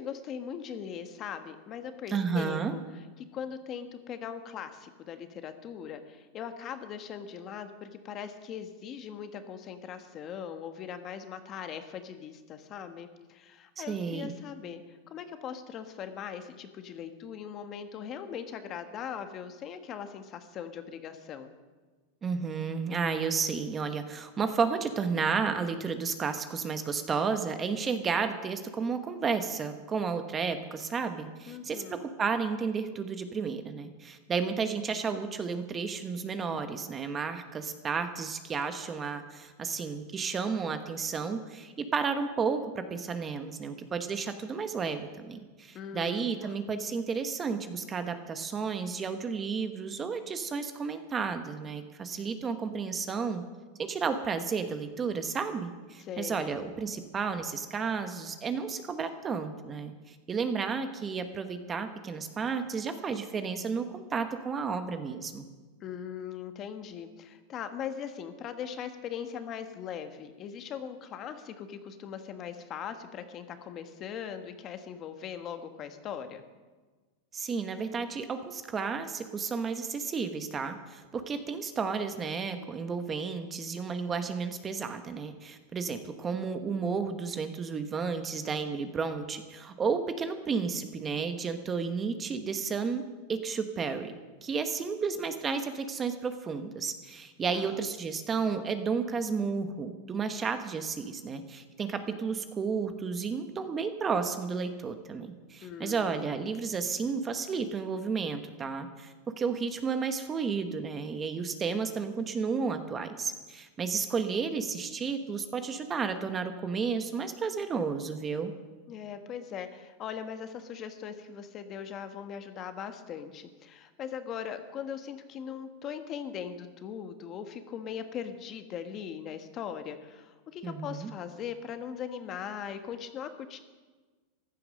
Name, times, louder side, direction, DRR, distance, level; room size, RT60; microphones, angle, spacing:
voice 1, 0.0-2.8 3.3-21.5 31.5-32.0 45.7-46.5 56.1-56.4 65.8-76.4 97.5-97.8 105.6-106.5 118.9-133.6, left 8 dB, 35° left, 8 dB, 1.3 m, -40 dB
voice 2, 2.1-2.7 13.8-14.3 22.2-53.4 53.8-65.4 77.3-93.0 93.3-94.1 94.4-118.5 130.6-131.1, right 5 dB, 20° right, 8 dB, 1.1 m, -32 dB
15.0 x 11.5 x 6.4 m, 1.3 s
supercardioid pair, 140°, 0 cm